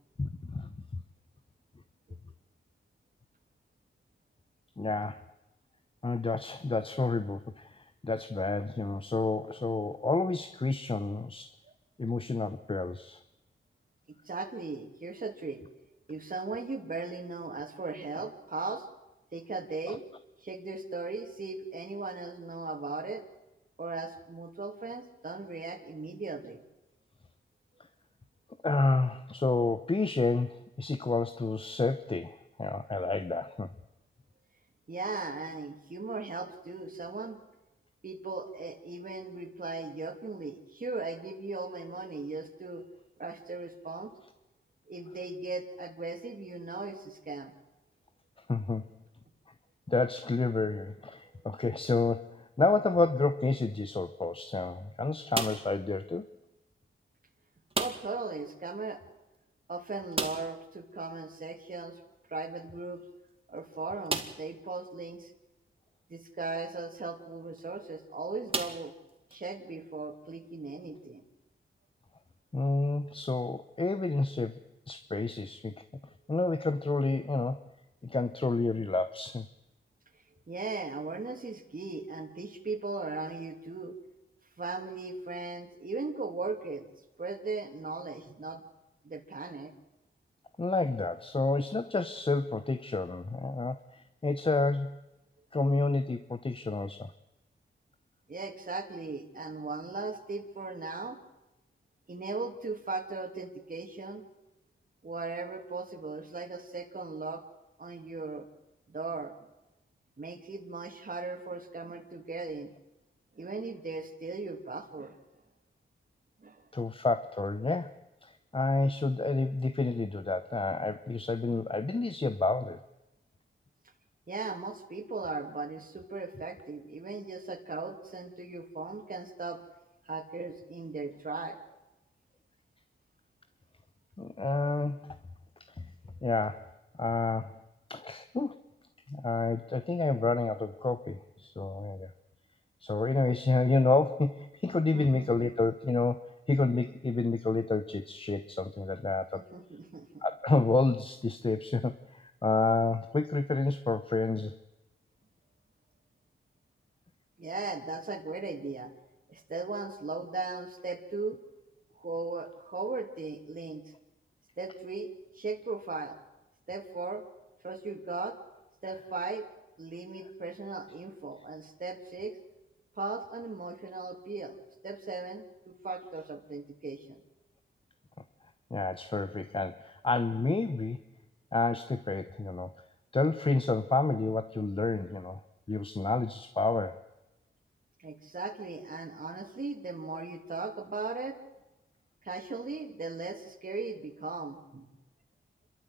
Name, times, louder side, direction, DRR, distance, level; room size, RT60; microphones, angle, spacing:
voice 1, 0.2-0.7 4.8-5.2 6.0-11.5 12.0-13.2 19.9-20.0 28.6-33.7 48.5-48.9 49.9-56.3 72.5-75.8 76.3-77.6 78.0-79.5 90.6-95.0 95.5-97.1 116.7-122.8 134.2-135.2 135.7-135.9 136.2-136.7 137.0-137.6 137.9-138.6 139.1-142.1 142.8-149.4 150.2-154.6 178.7-181.0 181.5-182.7 183.1-185.4 185.7-187.0, left 3 dB, 25° left, 13 dB, 0.9 m, -30 dB
voice 2, 14.2-15.6 16.1-18.9 19.3-20.0 20.4-23.2 23.8-26.6 34.9-37.4 38.0-42.8 43.2-44.1 44.9-47.5 51.3-51.5 57.8-59.0 59.7-62.0 62.3-63.0 63.5-65.3 66.1-68.9 69.3-71.2 80.5-84.0 84.6-86.8 87.2-88.6 89.0-89.7 98.3-101.2 102.1-104.2 105.0-107.4 107.8-108.5 108.9-109.3 110.2-112.7 113.3-115.2 116.4-116.6 124.3-129.6 130.1-131.6 144.9-145.5 149.3-150.2 157.4-158.9 159.3-161.4 161.9-163.8 164.6-165.1 165.3-166.2 166.7-167.2 167.6-168.4 168.8-169.5 169.8-172.3 173.0-174.6 174.8-177.2 188.0-191.4 192.2-194.9, right 3 dB, 45° right, 5 dB, 3.0 m, -38 dB
sound 1, 55.3-55.9 57.7-58.3 58.5-58.6 58.9-59.0 60.1-60.7 62.4-62.5 63.1-63.2 64.0-64.6 65.3-65.4 67.4-67.6 68.5-69.4, right 2 dB, 25° right, 2.2 m, -34 dB
28.5 x 13.5 x 8.1 m, 0.99 s
cardioid pair, 70°, 20 cm